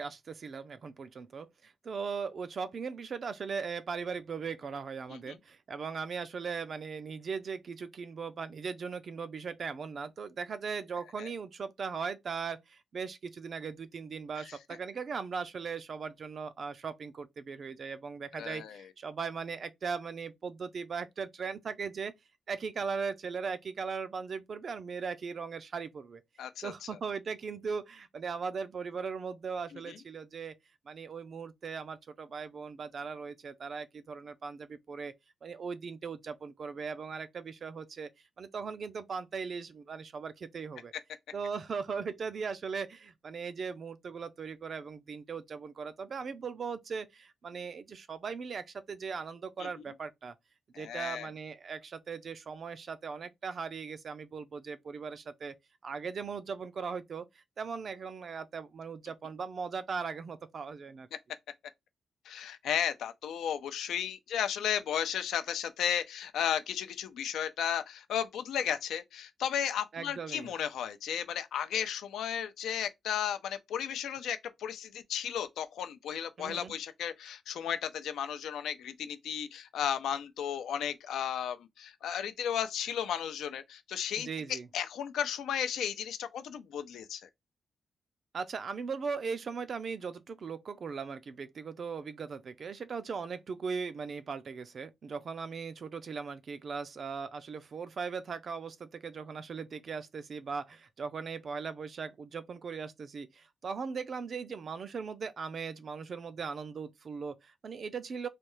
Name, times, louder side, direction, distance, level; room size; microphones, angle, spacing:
voice 1, 0.0-22.1 22.5-26.2 26.6-30.5 30.9-35.1 35.4-38.1 38.4-40.9 41.3-50.3 50.8-55.5 55.8-57.3 57.6-61.1 69.9-70.5 76.4-76.8 84.2-84.7 88.3-108.3, right 5 dB, 50° right, 0.4 m, -39 dB
voice 2, 18.3-18.9 26.4-26.7 29.7-30.0 49.6-49.7 50.7-51.3 62.3-87.3, left 9 dB, 90° left, 0.4 m, -34 dB
3.2 x 2.3 x 3.0 m
cardioid pair, 110°, 0 cm